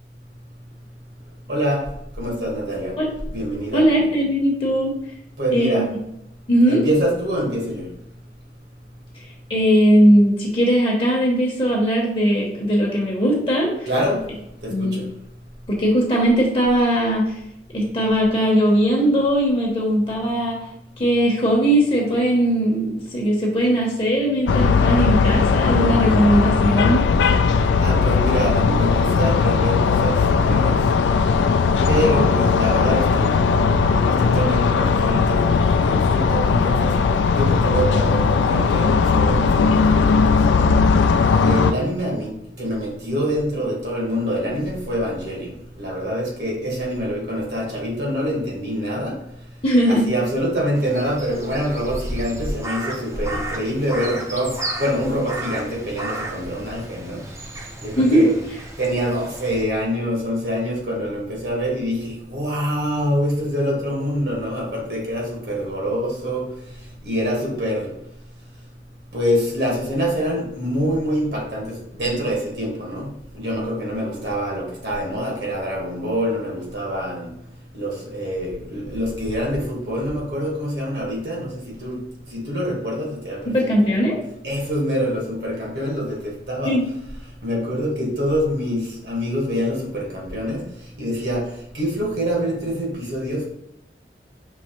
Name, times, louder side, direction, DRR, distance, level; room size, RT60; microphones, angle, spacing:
voice 1, 1.5-2.9 3.3-3.8 5.4-5.9 6.7-7.9 13.9-14.2 14.6-15.0 27.8-30.8 31.9-33.4 33.9-36.9 37.3-40.2 41.4-45.5 45.8-49.2 49.9-57.2 57.8-58.3 58.8-66.5 67.0-67.9 69.1-77.3 77.7-82.0 82.3-83.5 84.4-86.8 87.4-90.6 91.0-91.4 91.7-93.5, equal, 75° right, -2 dB, 1.4 m, -25 dB
voice 2, 3.7-5.0 5.5-5.8 6.5-6.8 9.5-13.9 14.7-15.0 15.7-17.4 17.7-20.6 21.0-27.1 49.6-50.1 58.0-58.2 83.5-84.2 86.6-86.8, equal, 30° left, -1 dB, 0.7 m, -19 dB
sound 1, 24.5-41.7, left 5 dB, 90° left, 0.3 m, -18 dB
Crow, 50.7-59.6, right 1 dB, 15° right, 0.4 m, -33 dB
5.5 x 3.0 x 2.9 m, 0.79 s
head